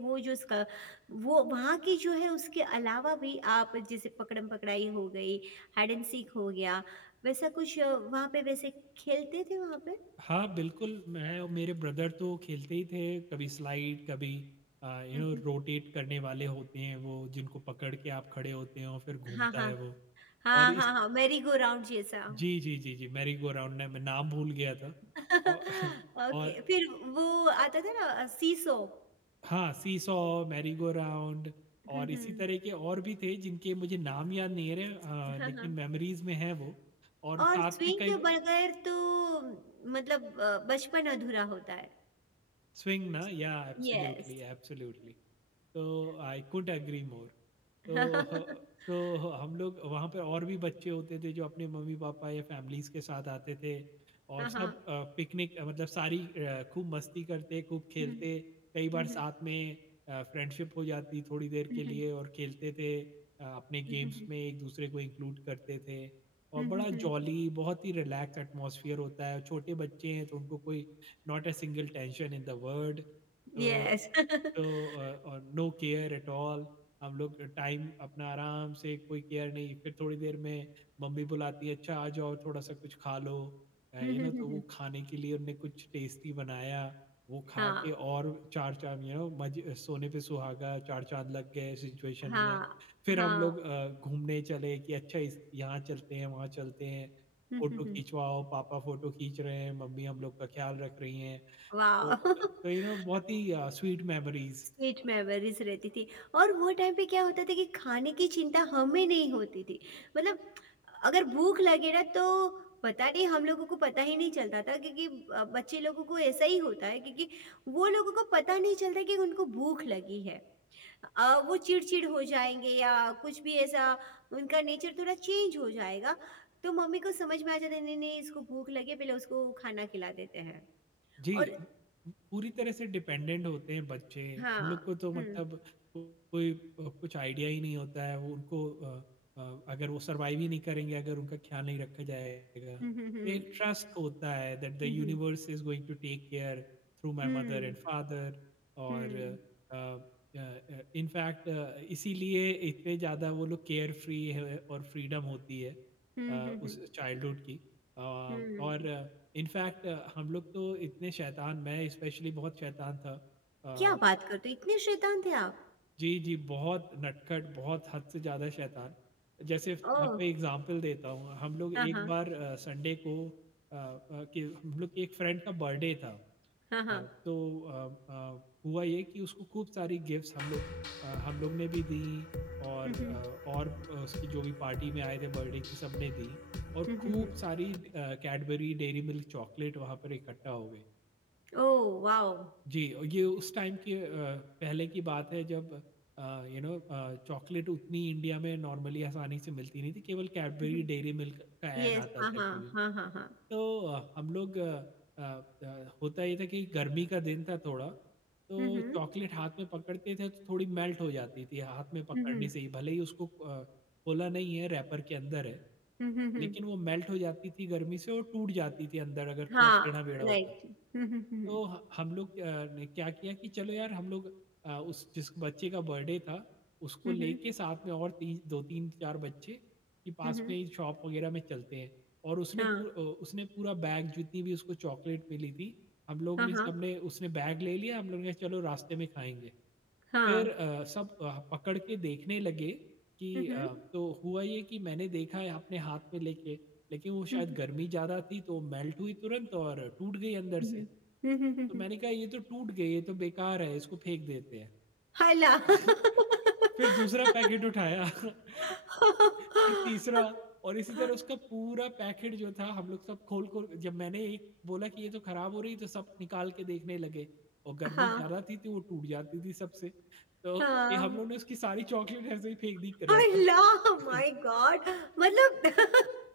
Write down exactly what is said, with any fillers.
वो जो उसका वो वहाँ की जो है उसके अलावा भी आप जैसे पकड़म-पकड़ाई हो गई, हाइड एंड सीक हो गया, वैसा कुछ अ, वहाँ पे वैसे खेलते थे वहाँ पे? हाँ, बिल्कुल, मैं और मेरे ब्रदर तो खेलते ही थे, कभी स्लाइड, कभी अ, you hmm, no hmm. Rotate करने वाले होते हैं वो, जिनको पकड़ के आप खड़े होते हो, फिर हाँ, घूमता हाँ। है वो। और हाँ, इस हाँ, हाँ, मेरी गो राउंड जैसा। जी, जी, जी, जी, मैरी गो राउंड ने मैं नाम भूल गया था। औ ओके, और फिर वो आता था ना अ, सीसो। हाँ, सीसॉ, मैरी गो राउंड हुँ, और इसी हुँ। तरह के और भी थे जिनके मुझे नाम याद नहीं आ रहे, अ, हाँ, लेकिन हाँ। मेमोरीज़ में हैं वो। और और साथ में स्विंग के कई बगैर तो मतलब अ, बचपन अधूरा होता है। स्विंग ना, या यस। Absolutely, absolutely. तो आई कुडन्ट एग्री मोर। तो तो हम लोग वहाँ पे और भी बच्चे होते थे जो अपने मम्मी-पापा या फैमिलीज़ के साथ आते थे और हाँ, सब हाँ। अ, पिकनिक, अ, मतलब सारी अ, खूब मस्ती करते, खूब हुँ। खेलते, कई हुँ, बार हुँ। साथ में अ, फ्रेंडशिप हो जाती थोड़ी देर हुँ, के हुँ। लिए और खेलते थे। अ, अपने हुँ, हुँ, गेम्स हुँ। में एक-दूसरे को इंक्लूड करते थे और हुँ, हुँ, बड़ा हुँ। जॉली, बहुत ही रिलैक्स एटमॉस्फियर होता है। छोटे बच्चे हैं तो उनको कोई not a single tension in the world. तो यस। तो अ, और नो केयर एट ऑल। हम लोग टाइम अपना आराम से, कोई केयर नहीं। फिर थोड़ी देर में मम्मी बुलाती है, अच्छा आ जाओ थोड़ा सा कुछ खा लो, हुँ, यू हुँ, नो हुँ, तो वो हुँ। खाने के लिए उनने कुछ टेस्टी बनाया, वो खा हाँ, के और चार चाँद, यू नो मजे, सोने पे सुहागा, चार चाँद लग गए सिचुएशन में। हाँ, फिर हम हाँ। लोग अ, घूमने चले कि अच्छा इस यहाँ चलते हैं, वहाँ चलते हैं, हुँ, हुँ, फोटो हुँ। खिंचवाओ, पापा फोटो खींच रहे हैं, मम्मी हम लोग का ख्याल रख रही हैं। तो वॉव! तो यू नो बहुत ही अ, स्वीट मेमोरीज़। स्वीट मेमोरीज़ रहती थी और वो टाइम पे क्या होता था कि खाने की चिंता हमें नहीं होती थी। मतलब अगर भूख लगे ना तो पता नहीं हम लोगों को पता ही नहीं चलता था क्योंकि अ, बच्चे लोगों को ऐसा ही होता है क्योंकि वो लोगों को पता नहीं चलता कि उनको भूख लगी है। अ, वो चिड़चिड़ हो जाएँगे या कुछ भी ऐसा उनका नेचर थोड़ा चेंज हो जाएगा, तो मम्मी को समझ में आ जाता है नहीं, नहीं इसको भूख लगी है पहले उसको खाना खिला देते हैं। जी, और प पूरी तरह से डिपेंडेंट होते हैं बच्चे। उन हाँ, लोग को तो हुँ, मतलब को कोई अ, कुछ आइडिया ही नहीं होता है। वो उनको अ अ, अगर वो सर्वाइव ही नहीं करेंगे, अगर उनका ख़्याल नहीं रखा जाएगा। हुँ, हुँ, हुँ, एक हुँ, ट्रस्ट होता है that the hmm, hmm, universe is going to take care through my mother and hmm, father. और हुँ, अ अ अ, इन फैक्ट अ, इसीलिए इतने ज़्यादा वो लोग केयर फ्री है और फ्रीडम होती है हुँ, अ, हुँ, उस हुँ, चाइल्डहुड की। अ, और हुँ। इनफैक्ट हम लोग तो इतने शैतान, मैं स्पेशली बहुत शैतान था। क्या अ, बात करते हो? इतने शैतान थे आप? जी, जी, बहुत नटखट, बहुत हद से ज़्यादा शैतान। जैसे ओह! आपको एग्ज़ाम्पल देता हूँ, हम लोग हाँ, एक हाँ। बार अ, संडे को अ अ, कि हम लोग के एक फ्रेंड का बर्थडे था। हाँ, हाँ। अ, तो अ अ, हुआ ये कि उसको खूब सारी गिफ्ट्स हम लोग अ, हम लोग ने भी दी हुँ, और हुँ। अ, और अ, उसकी जो भी पार्टी में आए थे बर्थडे की, सबने दी और हुँ, हुँ, खूब हुँ। सारी अ, कैडबरी डेयरी मिल्क चॉकलेट वहाँ पर इकट्ठा हो गई। Oh wow! जी, और ये उस टाइम की अ, पहले की बात है जब अ, यू नो अ, चॉकलेट उतनी इंडिया में नॉर्मली आसानी से मिलती नहीं थी, केवल हुँ, कैडबरी हुँ। डेयरी मिल्क का ऐड येस, आता हाँ, था हाँ। टीवी में। हाँ, हाँ, हाँ। तो अ, हम लोग अ अ अ, होता ये था कि गर्मी का दिन था थोड़ा, हुँ, तो हुँ। चॉकलेट हाथ में पकड़ते थे तो थोड़ी मेल्ट हो जाती थी हाथ में हुँ, पकड़ने हुँ। से ही, भले ही उसको अ, खोला नहीं है, रैपर के अंदर है, हुँ, हुँ, हुँ। लेकिन वो मेल्ट हो जाती थी गर्मी से और टूट जाती थी अंदर अगर थोड़ा हाँ, टेढ़ा-मेढ़ा होता था। राइट। हुँ, हुँ, हुँ, हुँ। तो ह हम लोग अ, ने क्या किया कि चलो यार हम लोग अ, उस जिस बच्चे का बर्थडे था, उसको हुँ, हुँ। लेके साथ में और ती दो तीन चार बच्चे कि हुँ, पास में हुँ। ही शॉप वगैरह में चलते हैं। और उसने हाँ। पू अ, उसने पूरा बैग, जितनी भी उसको चॉकलेट मिली थी, हम लोग हाँ, ने हाँ। सबने, उसने बैग ले लिया, हम लोग ने चलो रास्ते में खाएँगे। हाँ। फिर अ, सब अ, पकड़ के देखने लगे हुँ, कि हुँ। अ, तो हुआ ये कि मैंने देखा है अपने हाथ में लेके, लेकिन वो हुँ, शायद हुँ। गर्मी ज़्यादा थी तो मेल्ट हुई तुरंत और टूट गई अंदर हुँ, से। हुँ। हुँ, हुँ, हुँ, तो हुँ। मैंने कहा ये तो टूट गई, ये तो बेकार है, इसको फेंक देते हैं। हाला! फिर दूसरा पैकेट उठाया फिर तीसरा, और इसी तरह उसका पूरा पैकेट जो था हम लोग सब खोल-खोल, जब मैंने एक बोला कि ये तो खराब हो रही है तो सब निकाल के देखने लगे और गर्मी हाँ, ज़्यादा थी तो वो टूट जाती थी सबसे। तो ये हम हाँ। लोग ने उसकी सारी चॉकलेट ऐसे ही फेंक दी रैपर। हाला! My God! मतलब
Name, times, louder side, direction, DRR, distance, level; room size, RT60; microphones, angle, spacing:
voice 1, 0.0-4.0 4.3-8.7 9.0-10.0 15.1-15.4 19.3-19.7 20.4-22.4 25.2-28.9 31.9-32.4 35.4-35.7 37.4-41.9 43.8-44.2 45.0-45.1 47.9-48.2 54.4-54.7 58.0-58.2 58.9-59.2 61.7-62.0 63.9-64.3 66.6-67.1 73.5-74.5 84.0-84.6 87.6-87.9 92.3-92.7 93.2-93.5 97.5-98.0 101.7-102.5 102.8-103.0 104.8-110.4 110.9-112.5 112.8-120.4 120.7-130.6 131.4-131.5 134.4-134.8 135.1-135.4 142.8-143.4 144.8-145.2 147.2-147.7 148.9-149.4 156.2-156.8 158.3-158.7 163.8-165.5 169.8-170.2 171.7-172.1 176.7-177.0 182.8-183.2 186.9-187.3 191.5-192.5 200.6-200.8 201.8-203.3 208.6-209.0 212.1-212.5 216.0-216.5 219.5-219.9 220.1-220.5 220.9-221.6 227.0-227.4 230.2-230.5 232.6-232.9 236.4-236.7 240.1-240.5 243.3-243.7 247.3-247.4 250.6-250.9 251.2-251.8 255.1-257.3 258.6-260.2 261.0-261.1 267.8-268.2 270.6-271.2 273.1-276.1, right 3 dB, 75° right, 12 dB, 1.0 m, -30 dB
voice 2, 10.2-14.4 14.8-19.9 20.5-20.8 22.3-24.9 25.4-25.9 26.3-26.6 29.4-31.5 31.9-36.7 37.2-38.2 42.7-45.1 45.7-47.3 47.9-48.6 48.9-53.8 54.3-58.4 58.7-59.8 60.1-63.1 63.4-66.1 66.5-73.0 73.6-73.9 74.6-76.7 77.0-80.7 81.0-83.5 83.9-86.9 87.3-92.6 93.0-97.1 97.6-101.7 102.0-102.2 102.6-104.7 131.2-131.5 132.0-135.6 135.9-139.0 139.4-142.8 143.2-146.6 147.0-148.4 148.8-149.4 149.7-150.0 150.3-155.7 156.3-157.6 158.0-159.1 159.3-163.2 163.6-164.0 166.0-168.9 169.4-173.3 173.7-176.2 176.9-180.6 181.0-182.3 182.6-186.4 186.7-190.8 192.7-195.8 196.2-202.7 203.5-204.8 205.2-207.9 208.5-213.7 214.1-215.6 216.4-220.4 221.5-224.3 224.6-226.4 226.8-229.6 230.1-231.9 232.2-235.7 236.1-239.5 240.2-242.8 243.2-246.6 246.9-250.8 251.7-254.7 255.7-255.9 256.8-258.8 259.7-260.3 260.6-267.3 267.6-273.4 274.1-274.2, right 2 dB, 35° right, 11 dB, 0.9 m, -38 dB
sound 1, 180.3-187.8, left 2 dB, 55° left, 2.1 m, -43 dB
27.5 x 22.0 x 4.9 m, 0.62 s
head